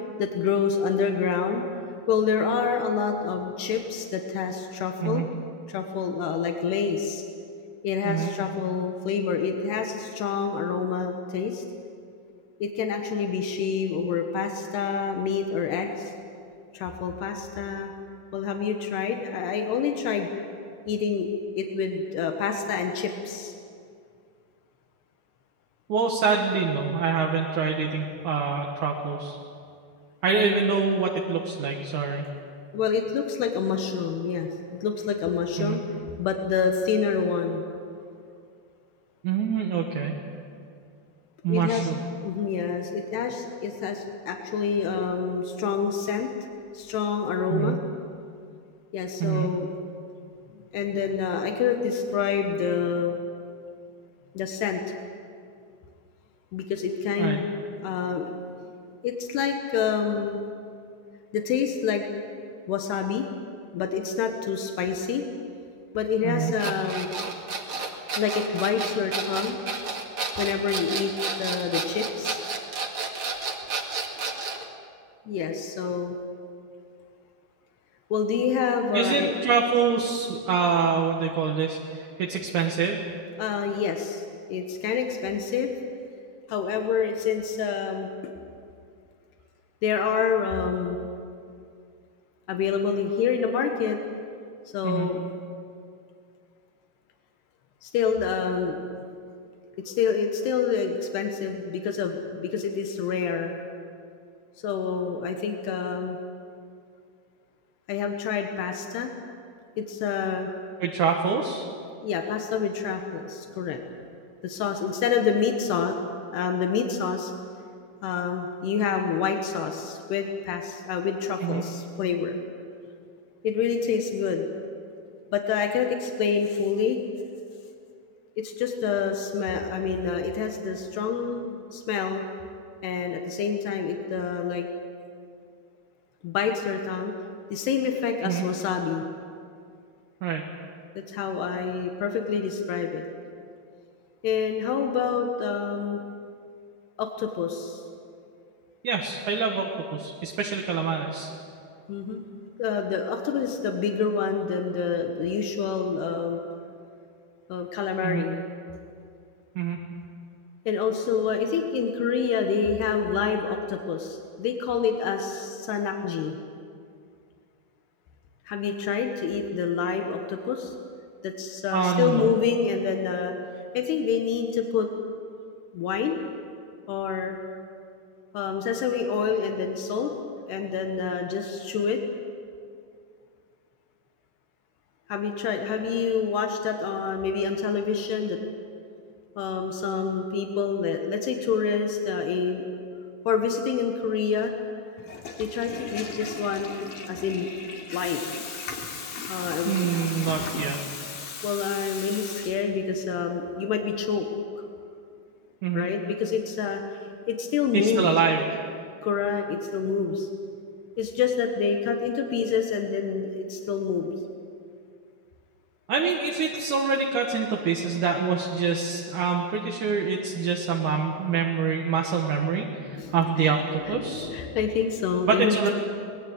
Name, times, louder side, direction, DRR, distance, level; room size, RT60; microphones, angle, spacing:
voice 1, 0.2-1.6 2.1-5.3 5.7-7.2 7.8-11.6 12.6-16.1 16.7-17.9 18.3-20.3 20.9-21.3 21.6-23.5 30.3-30.7 32.7-35.8 36.2-37.6 41.5-41.9 42.2-46.3 46.7-47.8 48.9-49.7 50.7-53.2 54.3-54.8 56.5-57.5 57.8-58.5 59.0-60.4 61.3-62.1 62.7-63.3 63.7-65.2 65.9-67.3 68.2-69.6 70.4-71.1 71.4-72.4 75.3-76.2 78.1-79.3 83.4-84.2 84.5-85.7 86.5-88.1 89.8-91.0 92.5-94.0 94.7-95.2 97.8-98.8 99.8-103.5 104.6-106.2 107.9-109.1 109.8-110.5 112.0-113.8 114.4-116.0 116.3-117.3 118.0-122.4 123.4-124.5 125.3-127.0 128.4-132.2 132.8-134.7 136.2-137.1 137.5-139.0 141.0-143.0 144.2-146.0 147.0-147.8 151.9-152.2 152.6-156.4 157.5-158.3 160.7-166.4 168.5-170.7 171.2-173.3 173.7-174.9 175.7-176.2 176.9-177.4 178.3-180.1 180.5-182.0 185.1-188.4 189.4-192.8 193.3-194.5 195.4-197.5 197.9-198.3 199.3-199.8 201.4-204.3 205.7-206.8 207.3-208.1 209.0-210.3 211.0-214.1 222.8-225.7, left 6 dB, 90° left, 4 dB, 3.3 m, -27 dB
voice 2, 25.9-29.4 30.2-32.3 35.6-35.8 39.2-40.2 41.4-42.0 47.5-47.8 49.2-49.5 57.2-57.4 66.2-66.5 78.9-83.0 94.8-95.1 110.8-111.7 121.4-121.6 138.2-138.4 140.2-140.4 148.8-151.3 158.0-158.3 159.6-159.8 171.7-172.3 199.7-200.8 205.6-205.9 207.7-208.4 215.9-224.3 225.3-225.7, right 6 dB, 60° right, 1 dB, 2.6 m, -25 dB
sound 1, 66.6-74.6, right 4 dB, 40° right, 2.4 m, -31 dB
Water tap faucet / Toilet flush, 195.0-203.0, left 5 dB, 65° left, 3.8 m, -37 dB
25.0 x 20.0 x 7.9 m, 2.4 s
omnidirectional pair, 4.6 m